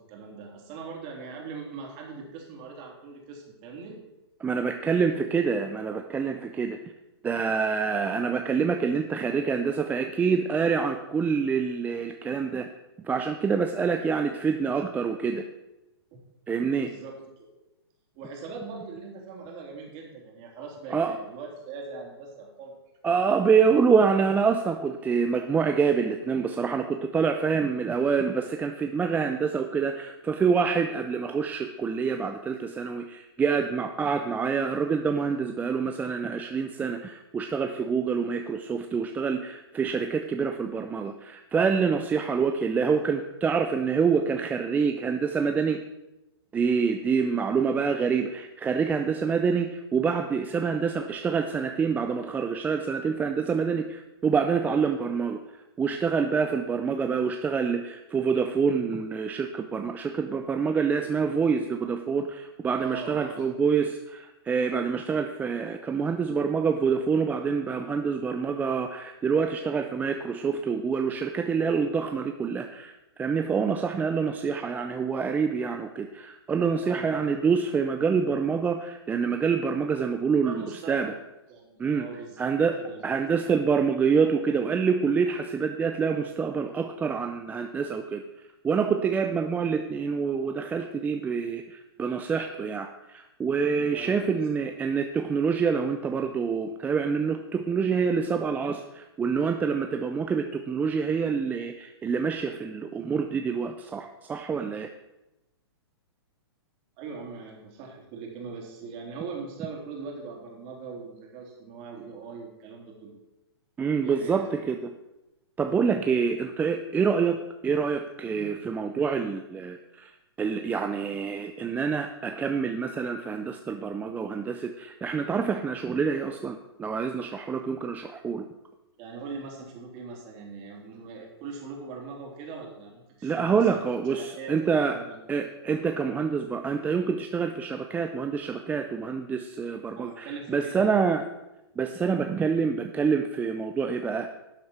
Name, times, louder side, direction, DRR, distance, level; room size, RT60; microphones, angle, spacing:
voice 1, 0.0-4.0 16.1-16.2 16.8-17.6 18.1-22.8 62.7-63.4 76.8-77.5 80.4-81.2 81.5-82.5 82.8-83.2 93.9-94.5 107.0-113.2 114.0-114.4 129.0-133.8 134.1-135.2 139.9-141.0, right 5 dB, 35° right, 0 dB, 3.2 m, -41 dB
voice 2, 4.4-6.8 7.2-12.7 13.0-15.4 16.5-16.9 20.9-21.2 23.0-45.8 46.5-55.4 55.8-81.1 81.8-82.1 82.4-82.8 83.0-88.2 88.6-104.9 113.8-114.9 115.6-117.4 117.6-120.1 120.4-128.5 133.2-135.0 135.3-141.2 141.8-144.3, right 5 dB, 10° right, 5 dB, 0.5 m, -26 dB
12.0 x 7.5 x 4.4 m, 0.95 s
hypercardioid pair, 125°, 14 cm